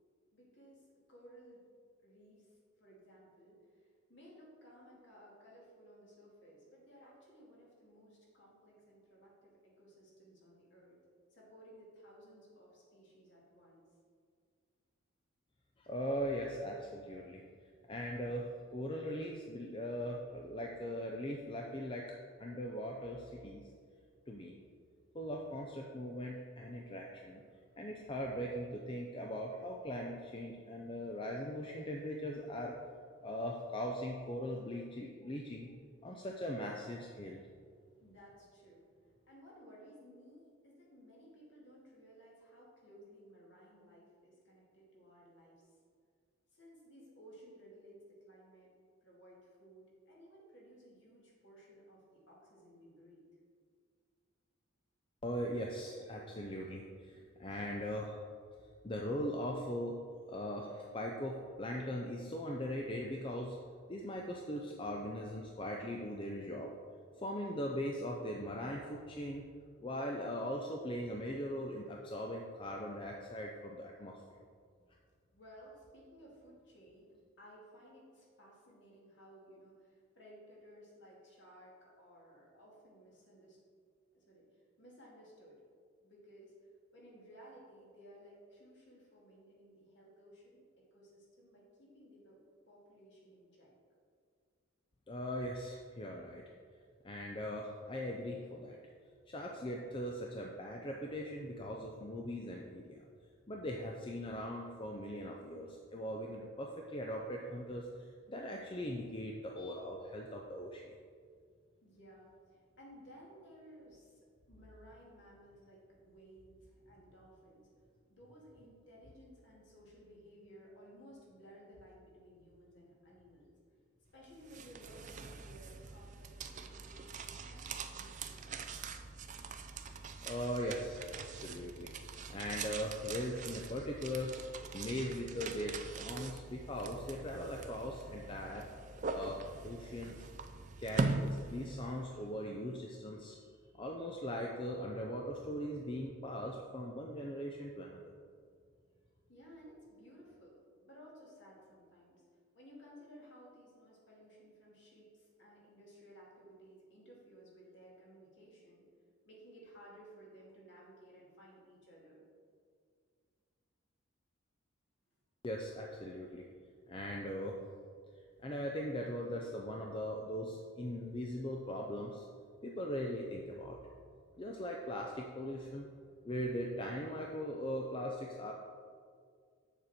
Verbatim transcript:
Because coral reefs, for example, may look calm and co- colorful on the surface, but they are actually one of the most complex and productive ecosystems on the earth, supporting the thousands of species at once. Uh, yes, absolutely. And uh, coral reliefs, will, uh, like uh, relief, like feel like underwater cities to me, full of constant movement and interaction. And it's heartbreaking to think about how climate change and uh, rising ocean temperatures are uh, causing coral bleach- bleaching on such a massive scale. That's true. And what worries me is that many people don't realize how closely marine life is connected to our lives. Since this ocean regulates the climate, provide food, and even produce a huge portion of the oxygen we breathe. Uh, yes, absolutely. And uh, the role of uh, uh, phytoplankton is so underrated because these microscopic organisms quietly do their job, forming the base of their marine food chain while uh, also playing a major role in absorbing carbon dioxide from the atmosphere. Well, speaking of food chain, I find it's fascinating how, you know, predators like shark are often misunderstood, sorry, misunderstood because when in reality they are like crucial for maintaining the health ocean ecosystem by keeping the po- population in check. Uh, yes, you're right. And uh, I agree for that. Sharks get uh, such a bad reputation because of movies and media, but they have seen around for millions of years, evolving into perfectly adapted hunters that actually indicate the overall health of the ocean. Yeah. And then there's marine mammals like whales and dolphins. Those intelligence and social behavior almost blur the line between humans and animals, especially when they work together, complex communication, and emotional bonds. Oh, yes, absolutely. And uh, whales in particular, made with uh, their songs because they travel across entire uh, ocean, carrying these songs over huge distance, almost like uh, underwater stories being passed from one generation to another. Yeah, and it's beautiful, but also sad sometimes when you consider how this noise pollution from ships and industrial activities interferes with their communication, making it harder for them to navigate and find each other. Yes, absolutely. And uh, and I think that was that's the one of the those invisible problems people rarely think about. Just like plastic pollution, where the tiny micro uh, plastics are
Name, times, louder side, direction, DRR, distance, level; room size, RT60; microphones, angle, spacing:
voice 1, 0.3-1.6 2.0-11.0 11.3-13.8 38.0-38.9 39.3-45.7 46.5-48.7 49.0-53.2 57.1-57.7 75.3-83.6 84.1-84.5 84.8-85.6 86.0-86.5 86.9-92.4 92.7-93.7 111.8-117.7 118.1-123.5 124.1-128.9 136.1-136.4 149.3-152.2 152.5-158.8 159.3-162.2, equal, 55° left, -4 dB, 2.4 m, -58 dB
voice 2, 15.8-17.4 17.9-23.6 24.3-24.6 25.1-27.4 27.8-32.8 33.2-35.7 36.0-37.4 55.2-58.2 58.8-60.0 60.3-63.6 63.9-66.7 67.2-69.4 69.8-74.2 95.1-96.4 97.0-98.8 99.3-103.1 103.5-111.0 130.2-131.9 132.3-134.3 134.7-138.7 139.1-140.3 140.8-143.4 143.7-148.1 165.4-166.5 166.9-167.6 168.4-172.3 172.6-173.8 174.4-175.9 176.2-178.5, equal, 25° left, 0 dB, 0.5 m, -40 dB
sound 1, 124.2-142.2, right 3 dB, 35° right, 0.4 m, -42 dB
7.9 x 6.9 x 4.3 m, 2.1 s
head